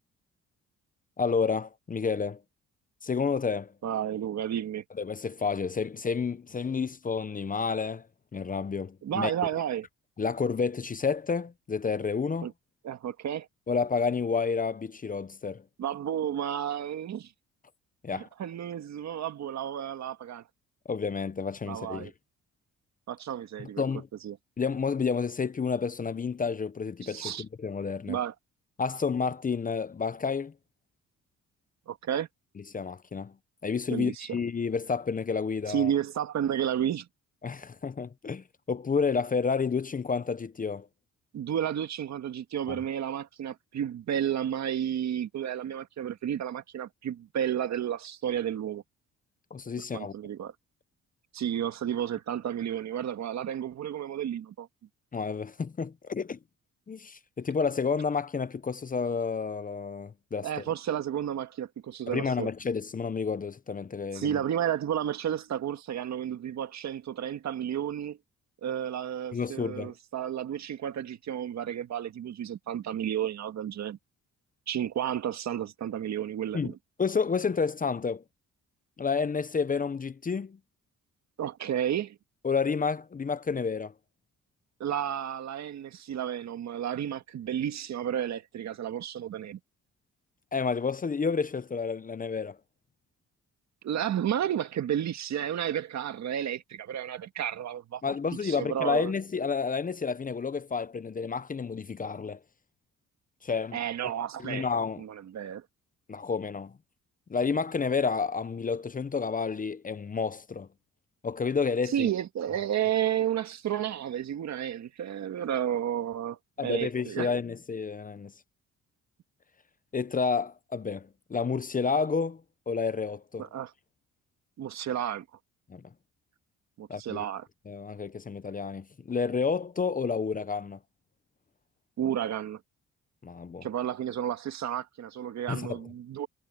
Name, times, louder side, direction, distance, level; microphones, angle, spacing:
voice 1, 1.2-2.4 3.0-3.7 5.0-8.0 8.3-9.3 10.2-12.5 13.7-15.6 18.0-18.3 20.9-22.1 23.8-24.1 24.6-28.2 28.8-30.5 32.7-33.3 33.6-35.9 37.4-40.9 42.7-42.8 49.5-50.1 55.1-56.4 56.9-60.6 62.1-64.4 69.3-69.9 76.5-76.7 77.0-78.2 79.0-80.6 82.4-83.9 90.5-92.6 98.0-102.4 103.4-103.8 104.4-105.0 106.1-106.7 107.3-110.7 111.2-112.1 116.6-118.3 119.9-122.4 122.7-123.5 125.7-125.8 126.9-127.2 127.7-130.8 133.2-133.7 135.5-135.8, left 5 dB, 25° left, 0.8 m, -30 dB
voice 2, 3.8-4.8 9.0-9.9 12.4-12.5 12.8-13.5 15.8-17.3 18.1-20.4 21.7-22.1 23.1-23.8 24.2-24.4 27.0-27.4 28.1-28.3 31.9-32.3 33.9-34.4 35.7-37.1 41.3-48.8 49.9-50.5 51.3-54.7 60.4-62.5 64.1-68.2 68.6-74.0 74.7-76.8 81.4-82.2 84.8-89.6 93.8-98.1 98.4-99.1 103.7-104.7 105.0-105.6 111.9-116.4 116.6-117.3 123.4-123.7 124.6-125.3 126.8-127.5 132.0-132.6 133.6-136.3, right 10 dB, 65° right, 1.9 m, -32 dB
cardioid pair, 90°, 30 cm